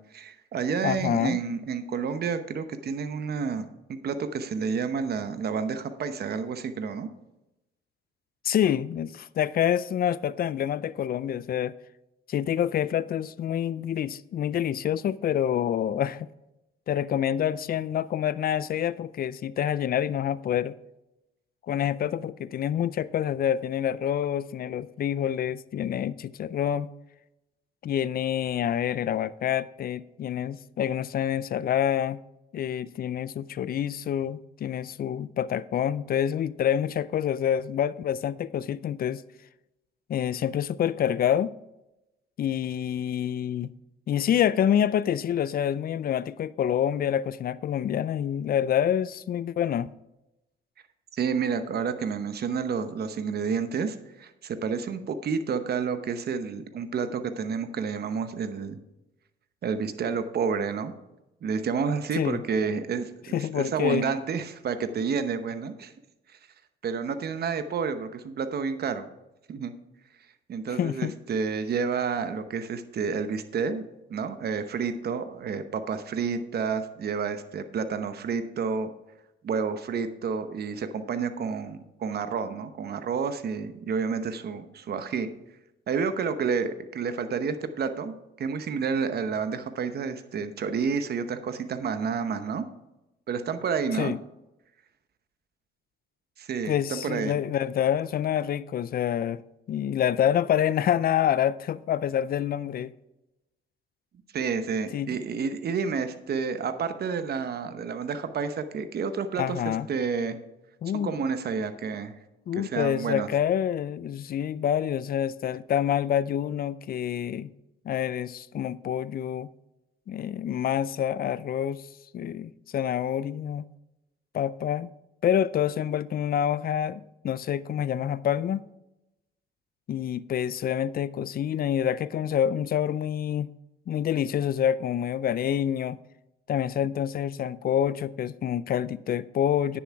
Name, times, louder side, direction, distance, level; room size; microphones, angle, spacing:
voice 1, 0.1-7.1 51.1-58.8 59.6-60.9 61.4-65.9 66.8-69.1 69.5-69.7 70.5-78.9 79.4-85.3 85.9-92.7 93.3-94.1 96.4-97.4 104.3-110.4 111.0-112.2 112.6-113.3, right 5 dB, 55° right, 0.9 m, -30 dB
voice 2, 0.8-1.4 8.4-11.8 12.3-16.3 16.9-20.7 21.7-26.9 27.8-32.2 32.5-39.2 40.1-41.5 42.4-43.7 44.1-49.9 62.1-62.4 63.3-64.0 70.7-71.1 94.0-94.2 96.7-99.4 99.7-102.9 104.9-105.2 109.4-109.9 110.8-111.2 112.5-117.5 117.8-119.5 120.1-121.8 122.1-123.6 124.3-124.9 125.2-128.6 129.9-133.5 133.9-136.0 136.5-139.8, left 9 dB, 50° left, 0.4 m, -27 dB
9.7 x 7.0 x 4.7 m
cardioid pair, 90°, 20 cm